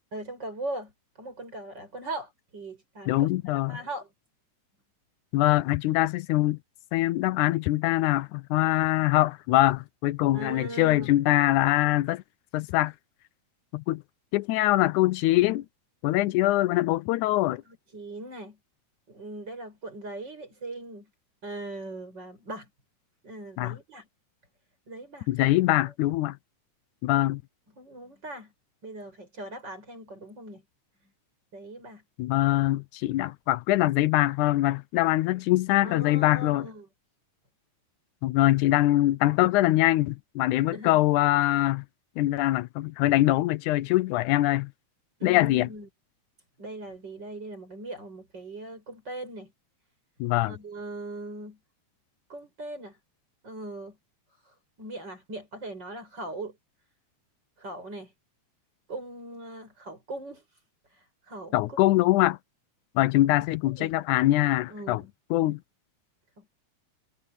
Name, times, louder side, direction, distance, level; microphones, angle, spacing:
voice 1, 0.1-3.3 3.7-4.1 10.3-11.2 17.7-18.6 19.1-21.1 21.4-22.7 23.2-24.1 24.9-25.5 27.2-27.3 27.7-28.5 28.8-30.6 31.5-32.0 35.8-36.9 40.7-41.0 45.2-45.9 46.6-49.5 50.5-51.6 52.3-53.0 53.4-54.0 54.8-56.6 57.6-58.1 58.9-60.4 61.3-61.8 62.0-62.1 63.7-63.9 64.7-65.1 66.4-66.5, right 2 dB, 35° right, 7.8 m, -39 dB
voice 2, 3.1-3.8 5.3-6.6 6.9-12.2 12.5-12.9 13.7-14.0 14.3-15.7 16.0-17.6 23.6-23.7 25.3-26.4 27.0-27.4 32.2-36.7 38.2-41.8 42.2-44.7 45.2-45.7 50.2-50.6 61.5-62.4 63.0-65.0 65.3-65.6, left 16 dB, 85° left, 2.1 m, -23 dB
omnidirectional pair, 3.4 m